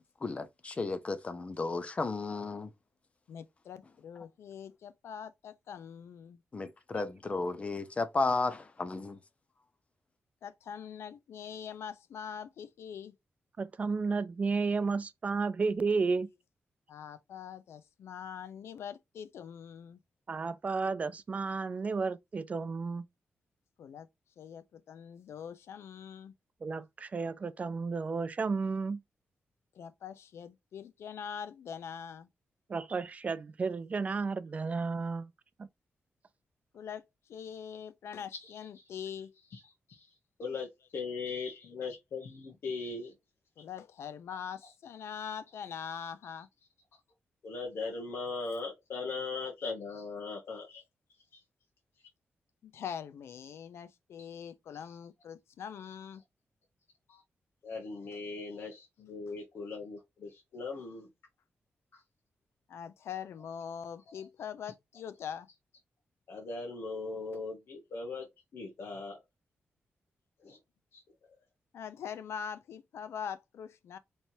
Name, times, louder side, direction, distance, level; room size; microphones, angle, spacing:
voice 1, 0.2-2.7 6.5-9.2, left 3 dB, 30° left, 0.6 m, -33 dB
voice 2, 3.3-6.4 10.4-13.1 16.9-20.0 23.8-24.1 24.4-26.3 29.7-32.3 36.7-37.0 37.3-39.3 41.5-41.6 43.6-46.5 52.6-56.2 62.7-65.5 71.7-74.0, left 8 dB, 90° left, 0.5 m, -43 dB
voice 3, 13.6-16.3 20.3-23.1 26.6-29.0 32.7-35.3 35.6-35.7, right 4 dB, 35° right, 0.4 m, -32 dB
voice 4, 39.9-43.1 47.4-50.8 57.1-57.2 57.6-61.1 61.9-62.0 66.3-69.2 70.4-70.6 70.9-71.0, left 4 dB, 65° left, 1.1 m, -39 dB
4.4 x 3.2 x 2.7 m
wide cardioid pair, 145°, 4 cm